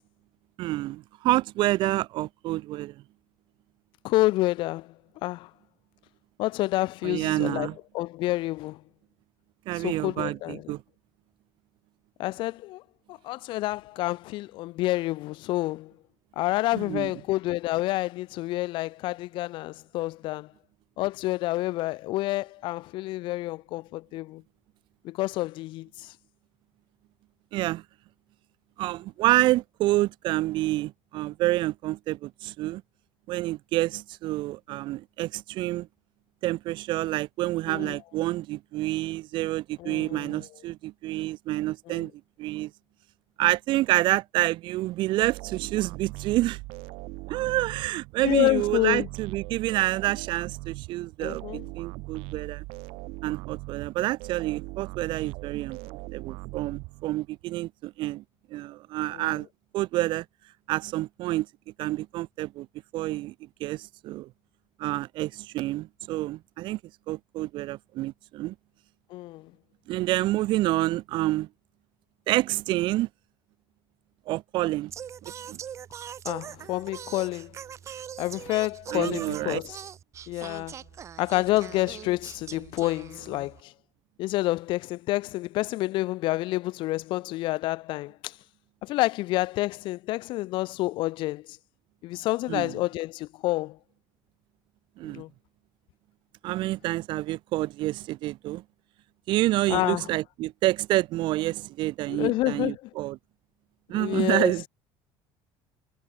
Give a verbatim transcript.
Hmm. Hot weather or cold weather? Cold weather. Ah, hot weather Oh yeah, feels uh, like nah. unbearable. So Carry your cold bag, they weather. go. I said hot weather can feel unbearable. So I rather prefer a Hmm. cold weather where I need to wear like cardigan and stuff than hot weather where by- where I'm feeling very uncomfortable because of the heat. Yeah. Um, while cold can be um, very uncomfortable too when it gets to um, extreme temperature, like when we have Mm, like one degree, zero degree, minus mm, two degrees, minus ten mm. degrees. I think at that time you will be left to choose between. Maybe you would Seriously. like to be given another chance to choose the between Mhm. cold weather and hot weather. But actually, hot weather is very uncomfortable from from beginning to end. You know, uh, uh, cold weather at some point it can be comfortable before it, it gets to uh, extreme. So I think it's called cold weather for me too. Mm. And then moving on, um, texting or calling. Which one? Ah, for me, calling. I prefer I calling know, right? because, yeah, I can just get straight to the point. Like, instead of texting, texting, the person may not even be available to respond to you at that time. I feel like if you are texting, texting is not so urgent. If it's something that is Mm, urgent, you call. You mm. know. How many times have you called yesterday, though? Do you know it looks Ah, like you texted more yesterday than you than you called? Mm, that is yes.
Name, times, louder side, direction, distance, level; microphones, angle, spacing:
voice 1, 0.6-2.9 7.0-7.7 9.7-10.8 16.7-17.1 27.5-27.8 28.8-32.8 33.3-35.9 36.4-42.1 42.4-42.7 43.4-46.6 47.3-52.6 53.2-58.2 58.5-59.5 59.7-60.2 60.7-61.5 61.8-62.7 62.9-64.3 64.8-66.8 67.1-68.5 69.9-71.5 72.3-73.1 74.3-74.9 75.2-75.6 78.9-79.6 92.5-92.7 95.0-95.2 96.4-98.6 99.3-103.2 103.9-104.7, right 17 dB, 55° right, 1.5 m, -28 dB
voice 2, 4.0-4.9 5.2-5.5 6.4-8.8 9.7-10.7 12.2-12.8 13.1-15.9 16.4-20.5 21.0-24.4 25.0-26.1 37.7-38.0 39.8-40.5 41.9-42.1 48.2-49.1 51.2-51.7 59.1-59.3 69.1-69.5 76.2-77.6 78.2-79.8 80.3-80.8 81.2-83.7 84.2-88.4 88.8-91.5 92.0-93.8 95.0-95.3 99.7-100.1 102.1-102.9 103.9-104.5, left 18 dB, 55° left, 1.2 m, -28 dB
sound 1, 45.2-57.4, right 24 dB, 70° right, 5.0 m, -40 dB
Singing, 74.9-83.6, right 8 dB, 30° right, 2.5 m, -42 dB
cardioid pair, 165°, 10 cm